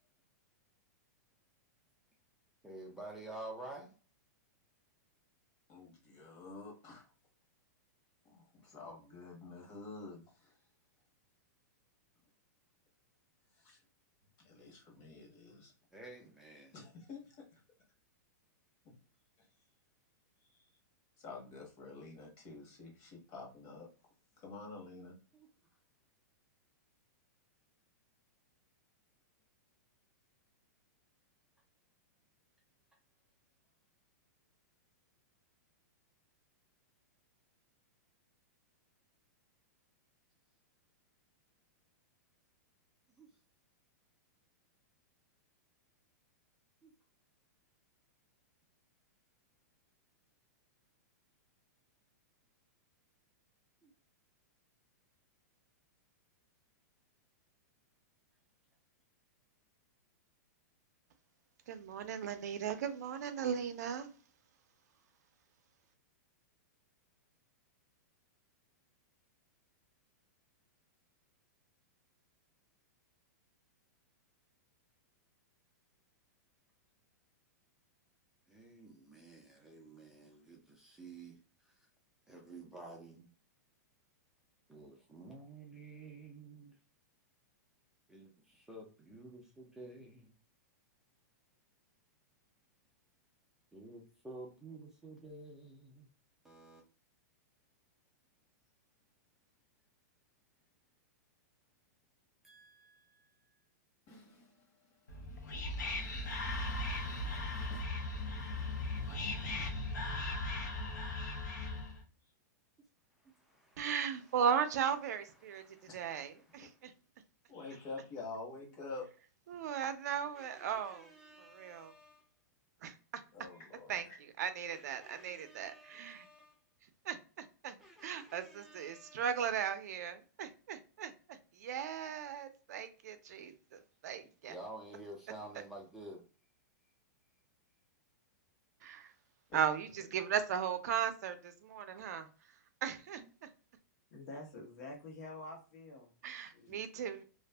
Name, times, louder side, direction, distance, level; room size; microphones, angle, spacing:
voice 1, 2.6-3.9 15.9-16.8 25.3-25.5 43.2-43.3 46.8-46.9 53.8-53.9 78.5-81.3 81.7-81.8 82.3-83.3 84.7-86.7 88.1-90.3 93.7-96.1 96.4-96.8 102.4-103.3 105.9-106.3 107.7-109.7 113.2-116.2 116.5-116.6 118.6-118.7 120.3-122.2 124.7-126.5 127.8-129.7 134.5-136.2 143.2-143.3, right 2 dB, 5° right, 0.4 m, -52 dB
voice 2, 5.7-7.1 8.2-10.6 13.5-13.8 14.4-15.7 16.7-17.5 18.8-18.9 19.4-19.5 20.5-20.6 21.2-23.9 24.4-25.2 104.1-104.7 105.1-107.9 115.9-116.0 117.5-119.0 123.3-124.2 139.5-139.6 140.0-140.1, left 3 dB, 40° left, 1.1 m, -49 dB
voice 3, 61.7-64.1 113.8-115.6 115.9-116.9 119.5-121.1 121.4-121.9 122.8-123.2 123.9-124.0 124.4-126.3 127.1-134.5 138.8-139.1 139.5-142.3 142.8-143.2 146.2-147.2, right 8 dB, 65° right, 0.4 m, -37 dB
Whispering, 105.1-112.0, left 2 dB, 90° left, 0.7 m, -38 dB
voice 4, 144.1-146.8, left 2 dB, 65° left, 1.0 m, -48 dB
2.5 x 2.4 x 2.2 m
hypercardioid pair, 150°, 10 cm